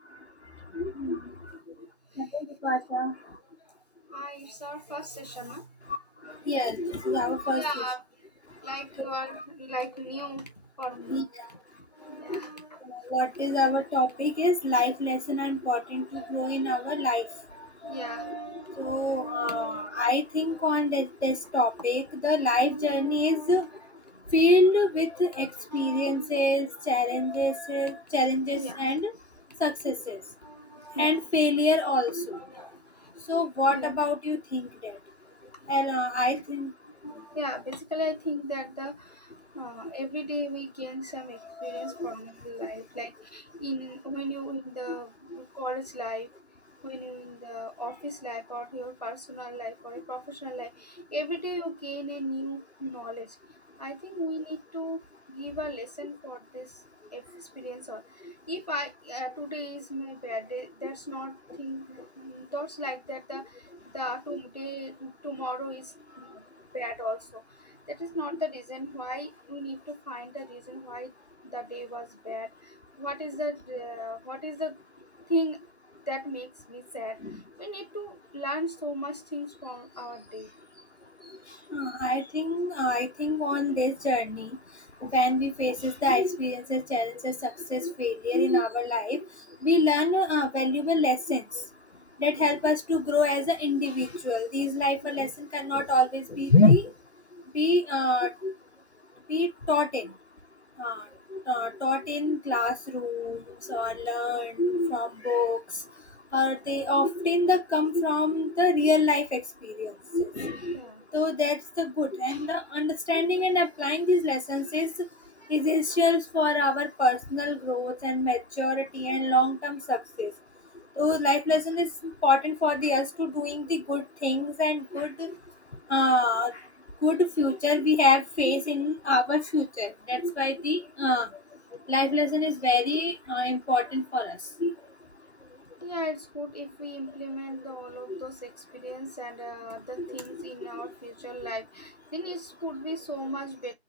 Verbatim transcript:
Yeah, thank you, Pasha. Uh, it's our first session, no? Yes, this is our first session. Yeah, like you are like new for me. Yeah. Yeah. What is our topic is life lesson are important to grow in our life. Yeah. So uh, I think on this, this topic, the life journey is filled with experiences, challenges, challenges Yeah. and successes, Yeah. and failure also. So what Yeah. about you think that? And uh, I think Yeah, basically, I think that the uh, every day we gain some experience from life. Like in when you in the college life, when you in the office life, or your personal life or a professional life, every day you gain a new knowledge. I think we need to give a lesson for this experience. Or if I uh, today is my bad day, that's not think that's like that. The the today tomorrow is bad also. That is not the reason why we need to find the reason why the day was bad. What is the uh, what is the thing that makes me sad? We need to learn so much things from our day. Uh, I think I think on this journey, when we faces the experiences, challenges, success, failure in our life, we learn uh, valuable lessons that help us to grow as an individual. These life lesson cannot always be be, be uh, be taught in uh, uh, taught in classrooms or learned from books, or they often the come from the real life experiences. Yeah. So that's the good, and the understanding and applying these lessons is essential for our personal growth and maturity and long term success. So life lesson is important for the us to doing the good things and good uh, good future we have face in our future. That's why the uh, life lesson is very uh, important for us. Yeah, it's good if we implement the, all of those experience and uh, the things in our future life. Then it could be so much better.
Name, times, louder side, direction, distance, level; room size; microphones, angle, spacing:
voice 1, 0.7-1.3 2.2-3.1 4.1-4.2 6.5-7.6 8.7-9.1 11.1-11.2 12.3-12.4 12.9-17.3 17.6-23.6 24.3-25.5 25.7-29.1 29.6-30.2 31.0-32.4 33.3-35.0 35.7-36.7 41.6-42.1 77.2-77.4 81.7-84.5 85.0-89.2 89.6-91.6 92.2-96.9 97.5-98.5 99.3-100.1 100.8-101.0 101.3-103.4 103.7-105.6 106.3-110.7 111.1-114.9 115.5-120.3 121.0-121.9 122.2-125.3 125.9-126.5 127.0-131.3 131.9-134.7 138.1-138.2 140.0-140.1 140.7-140.8, left 2 dB, 85° left, 1.2 m, -26 dB
voice 2, 4.1-5.7 6.2-6.5 7.5-8.3 8.6-11.6 11.9-12.9 14.4-14.5 16.1-16.2 17.2-17.3 17.6-20.2 22.5-23.9 24.1-24.3 25.2-26.3 28.5-28.8 30.4-31.2 32.3-33.1 33.7-33.9 36.3-36.4 36.8-46.3 46.8-53.4 53.8-55.0 55.3-56.8 57.1-66.4 66.7-71.1 71.4-74.8 75.3-75.6 76.1-80.5 80.7-80.8 81.2-82.3 92.3-92.5 95.0-95.3 110.7-111.0 112.6-112.7 115.2-115.8 129.3-129.4 133.8-133.9 135.8-143.7, equal, 40° left, 0.8 m, -37 dB
3.9 x 2.8 x 3.7 m
figure-of-eight pair, 175°, 32 cm